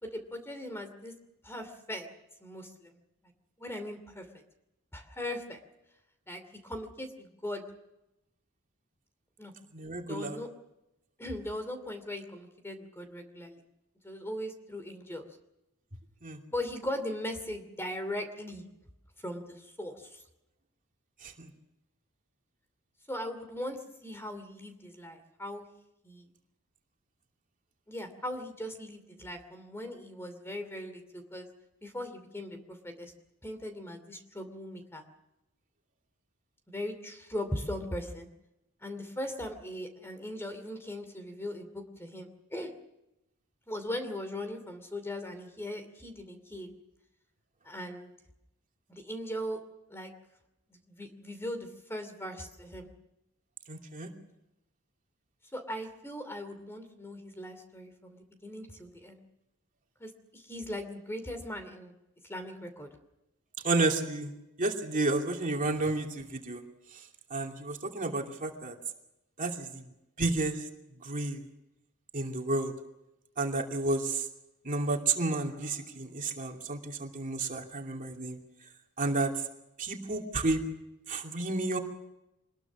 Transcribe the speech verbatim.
But they portray him as this perfect Muslim. Like when I mean perfect, perfect. Like he communicates with God. No, The there was regular. no there was no point where he communicated with God regularly. It was always through angels. But he got the message directly from the source. So I would want to see how he lived his life, how he yeah, how he just lived his life from when he was very, very little. Because before he became a prophet, they painted him as this troublemaker, very troublesome person. And the first time a, an angel even came to reveal a book to him was when he was running from soldiers and he hid hid in a cave. And the angel, like, re- revealed the first verse to him. Okay. So I feel I would want to know his life story from the beginning till the end. Because he's like the greatest man in Islamic record. Honestly, yesterday I was watching a random YouTube video and he was talking about the fact that that is the biggest grave in the world and that it was number two man basically in Islam, something something Musa, I can't remember his name, and that people pay premium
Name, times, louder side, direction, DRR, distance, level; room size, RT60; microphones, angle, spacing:
voice 1, 0.0-1.1 1.4-2.1 2.4-2.9 3.6-4.3 4.9-5.6 6.3-7.6 9.4-9.5 10.1-10.5 11.2-13.6 14.0-15.2 16.5-18.6 19.2-20.2 23.1-25.6 26.0-26.3 27.9-31.5 31.8-33.1 33.4-35.0 36.7-38.3 38.8-42.7 43.7-46.7 47.6-48.1 48.9-49.6 49.9-50.1 50.7-52.9 55.5-59.2 60.0-61.9 62.3-62.9, left 1 dB, 10° left, 8 dB, 2.6 m, -39 dB
voice 2, 9.7-10.4 16.2-16.4 21.2-21.5 53.7-54.1 63.6-64.3 64.6-66.6 67.3-68.7 69.4-69.8 70.2-70.6 71.0-71.4 72.1-72.7 73.4-74.2 74.6-78.4 79.0-79.3 79.8-80.6 81.1-81.8, right 2 dB, 40° right, 2 dB, 2.7 m, -31 dB
25.0 x 20.5 x 6.2 m, 0.91 s
head